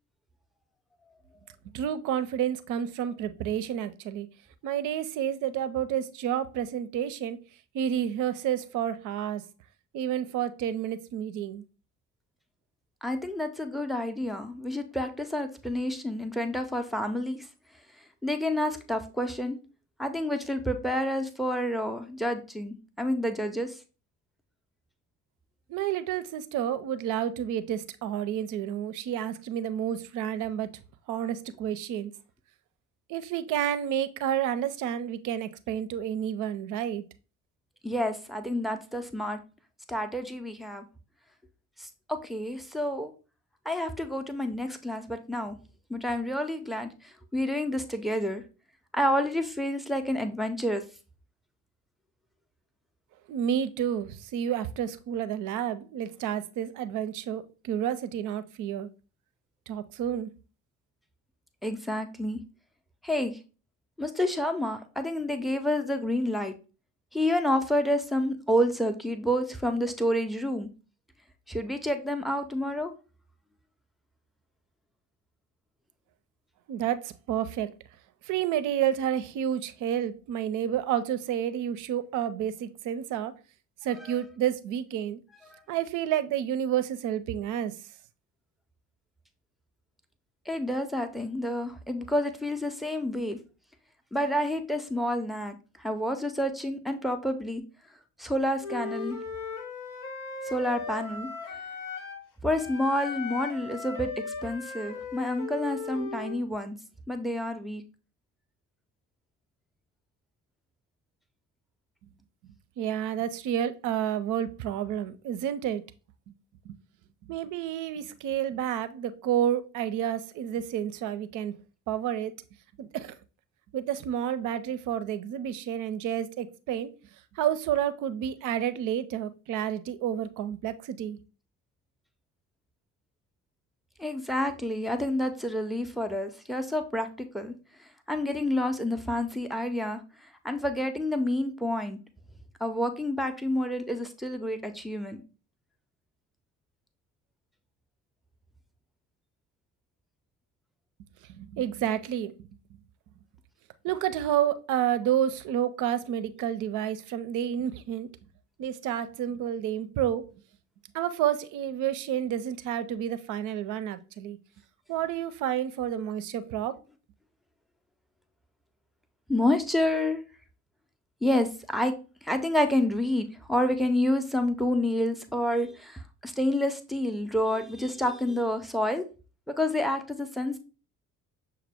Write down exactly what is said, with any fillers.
True confidence comes from preparation actually. My day says that about his job presentation, he rehearses for hours, even for ten minutes meeting. I think that's a good idea. We should practice our explanation in front of our families. They can ask tough questions. I think which will prepare us for uh, judging. I mean the judges. My little sister would love to be a test audience, you know. She asked me the most random but honest questions. If we can make her understand, we can explain to anyone, right? Yes, I think that's the smart strategy we have. S- Okay, so I have to go to my next class, but now, but I'm really glad we're doing this together. I already feels like an adventurous. Me too. See you after school at the lab. Let's start this adventure. Curiosity, not fear. Talk soon. Exactly. Hey, mister Sharma, I think they gave us the green light. He even offered us some old circuit boards from the storage room. Should we check them out tomorrow? That's perfect. Free materials are a huge help. My neighbor also said you show a basic sensor circuit this weekend. I feel like the universe is helping us. It does, I think, the it, because it feels the same way. But I hit a small knack. I was researching and probably solar panel, solar panel for a small model is a bit expensive. My uncle has some tiny ones, but they are weak. Yeah, that's real uh, world problem, isn't it? Maybe we scale back the core ideas in the sense why we can power it with a small battery for the exhibition and just explain how solar could be added later, clarity over complexity. Exactly. I think that's a relief for us. You're so practical. I'm getting lost in the fancy idea and forgetting the main point. A working battery model is a still great achievement. Exactly. Look at how uh, those low cost medical device from they invent, they start simple, they improve. Our first innovation doesn't have to be the final one actually. What do you find for the moisture prop? Moisture. Yes, I I think I can read. Or we can use some two nails or stainless steel rod which is stuck in the soil because they act as a sense.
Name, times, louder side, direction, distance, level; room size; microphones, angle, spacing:
voice 1, 1.7-4.3 4.6-7.4 7.7-9.4 9.9-11.6 25.7-30.7 31.1-32.1 33.1-37.0 53.3-58.9 59.7-60.3 76.7-77.7 78.2-83.3 83.8-85.2 85.7-87.8 112.8-115.8 116.3-116.4 116.7-116.8 117.3-121.6 121.9-122.3 122.8-123.2 123.7-126.9 127.3-131.2 151.3-152.5 153.8-158.1 158.6-160.3 160.9-164.4 164.9-166.8, right 10 dB, 45° right, 0.5 m, -30 dB
voice 2, 13.0-17.5 18.2-19.6 20.0-23.8 37.8-39.4 39.9-40.9 41.8-43.1 43.6-45.6 45.9-48.4 48.9-50.8 61.6-62.4 63.0-63.4 64.0-66.5 67.1-70.7 71.5-72.9 84.1-84.2 85.5-85.6 90.5-93.4 94.1-97.6 98.2-99.2 100.4-101.3 102.4-106.8 107.1-107.8 134.0-137.5 137.8-142.0 142.6-145.2 169.3-170.2 171.2-171.9 172.2-179.0 179.5-180.6, left 1 dB, ahead, 0.5 m, -29 dB
Wind instrument woodwind instrument, 98.6-102.2 102.5-106.4, left 4 dB, 75° left, 0.8 m, -37 dB
6.3 x 2.2 x 3.5 m
figure-of-eight pair, 45°, 44 cm